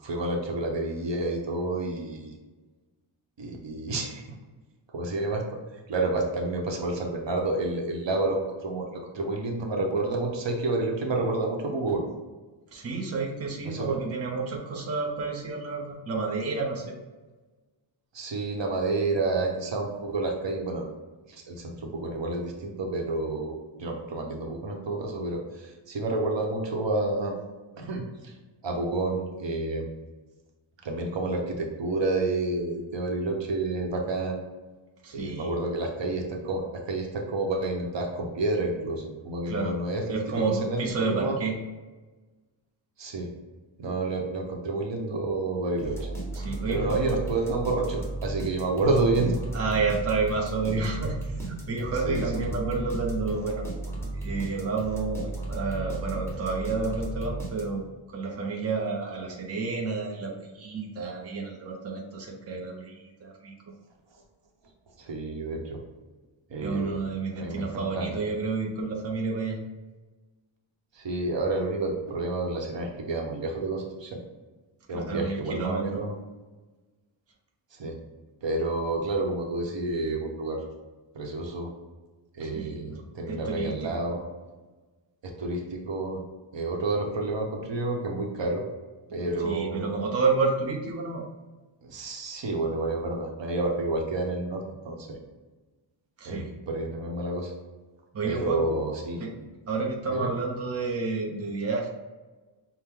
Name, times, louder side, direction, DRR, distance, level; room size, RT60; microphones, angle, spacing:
voice 1, 0.0-2.3 3.4-4.2 4.9-5.4 5.9-12.0 13.6-14.0 18.1-20.9 21.3-27.4 27.8-28.3 28.6-29.9 30.8-34.4 35.1-41.4 43.0-43.3 43.8-46.1 46.7-49.3 52.0-52.4 65.0-65.8 66.5-67.0 67.4-68.2 70.9-74.2 74.9-76.2 77.7-78.0 78.4-80.6 81.1-81.7 82.3-84.2 85.2-86.2 86.5-88.6 89.1-90.0 91.8-95.2 96.2-97.5 98.2-99.2 100.1-100.3, right 2 dB, 65° right, 1 dB, 0.9 m, -29 dB
voice 2, 12.7-17.0 35.0-35.6 39.5-39.8 40.1-41.6 46.3-47.2 49.5-53.7 54.1-63.5 66.6-69.6 74.9-76.1 82.4-83.9 89.4-91.2 96.2-96.5 98.1-98.8 99.2-99.3 99.7-101.9, right 4 dB, 30° right, 0 dB, 0.7 m, -30 dB
sound 1, 45.8-58.0, right 2 dB, 5° left, 1.3 m, -34 dB
5.9 x 2.1 x 3.6 m, 1.3 s
wide cardioid pair, 100°, 48 cm